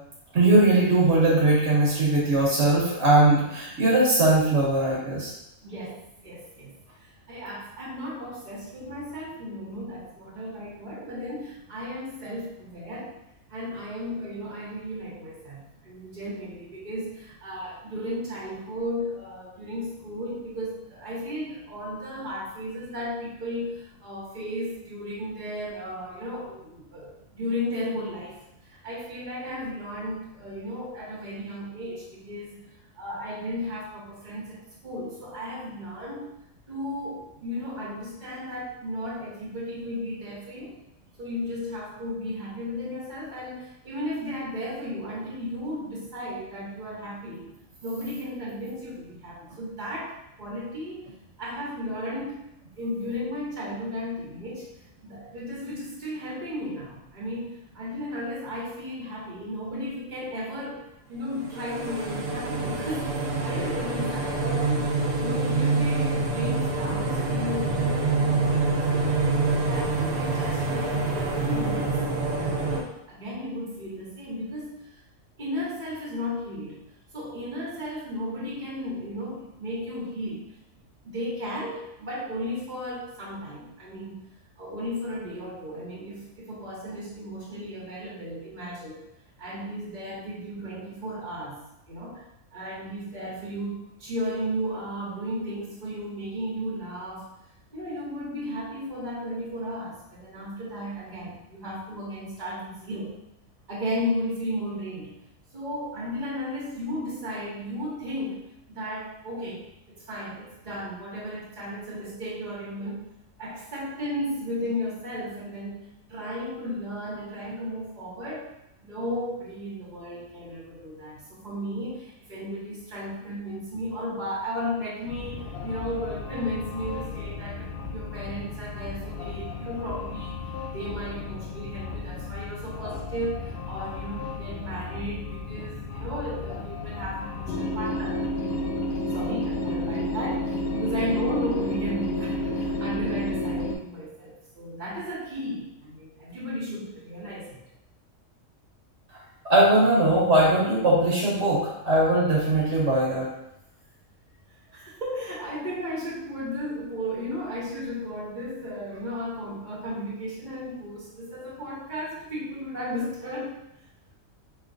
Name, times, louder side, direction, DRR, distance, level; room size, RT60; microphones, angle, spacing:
voice 1, 0.3-5.3 149.4-153.3, right 2 dB, 60° right, -5 dB, 1.2 m, -20 dB
voice 2, 5.6-6.7 7.0-13.1 13.5-32.6 32.9-36.3 36.7-40.8 41.2-47.5 47.8-51.1 51.4-52.5 52.8-54.7 55.0-75.0 75.4-76.8 77.1-80.5 81.0-84.2 84.6-89.0 89.4-91.6 91.9-92.2 92.5-97.3 97.7-103.2 103.7-105.1 105.5-108.4 108.7-113.1 113.4-118.5 118.8-130.4 130.7-138.7 139.1-147.6 154.7-163.6, equal, 35° right, -7 dB, 1.0 m, -34 dB
sound 1, 61.4-72.8, right 3 dB, 75° right, 1.2 m, -26 dB
sound 2, 125.1-143.8, left 2 dB, 65° left, 0.7 m, -32 dB
4.6 x 3.1 x 2.6 m, 0.85 s
omnidirectional pair, 1.5 m